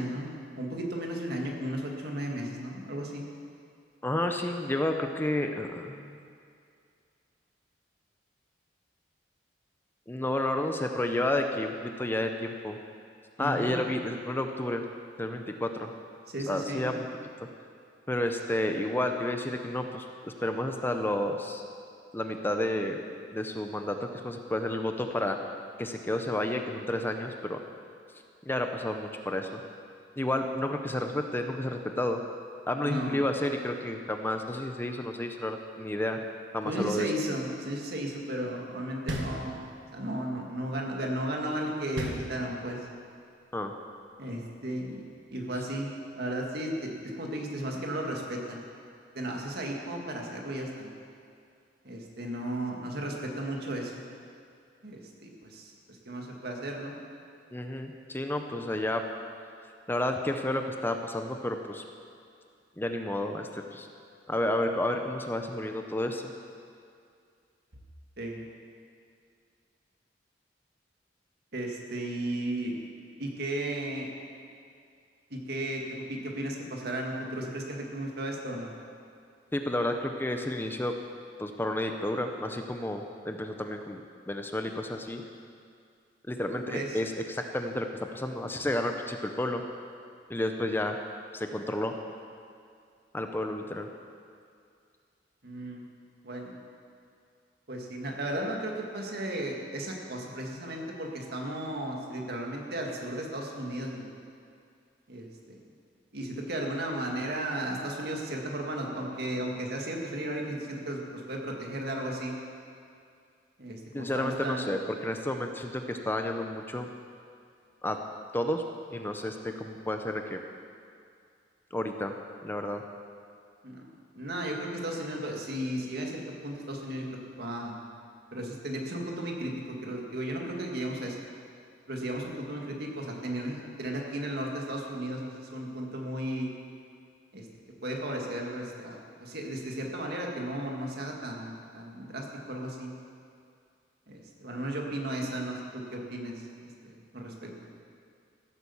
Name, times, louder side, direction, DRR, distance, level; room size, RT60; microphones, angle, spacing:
voice 1, 0.0-3.3 13.4-13.8 16.3-16.9 32.8-33.2 36.7-39.6 39.9-42.9 44.2-48.6 49.1-50.9 51.8-54.0 54.8-56.9 68.2-68.4 71.5-72.8 73.2-74.1 75.3-78.7 86.7-87.0 95.4-95.8 96.2-96.6 97.7-104.1 105.1-105.6 106.1-112.3 113.6-114.8 123.6-123.8 124.1-127.8 128.3-131.2 131.9-136.5 137.3-137.5 137.8-142.9 144.1-146.5 146.8-147.7, right 1 dB, 60° right, 0 dB, 2.0 m, -35 dB
voice 2, 4.0-6.2 10.1-12.8 13.4-14.8 15.2-15.9 16.5-17.1 18.1-21.6 22.1-23.0 23.3-25.4 25.8-27.6 28.5-29.6 30.2-32.2 32.7-36.2 36.5-37.1 43.5-43.7 57.5-59.0 59.9-61.8 62.8-63.9 64.3-66.2 79.5-80.9 81.4-84.0 84.3-85.2 86.3-87.9 88.1-89.6 90.3-91.0 91.3-91.9 93.1-93.9 113.9-116.9 117.8-118.0 118.3-118.6 118.9-120.4 121.7-122.1 122.4-122.8, left 1 dB, 10° left, 5 dB, 0.7 m, -31 dB
sound 1, 39.1-40.0 42.0-42.9, equal, 85° right, 1.6 m, -36 dB
15.5 x 8.5 x 7.1 m, 2.3 s
head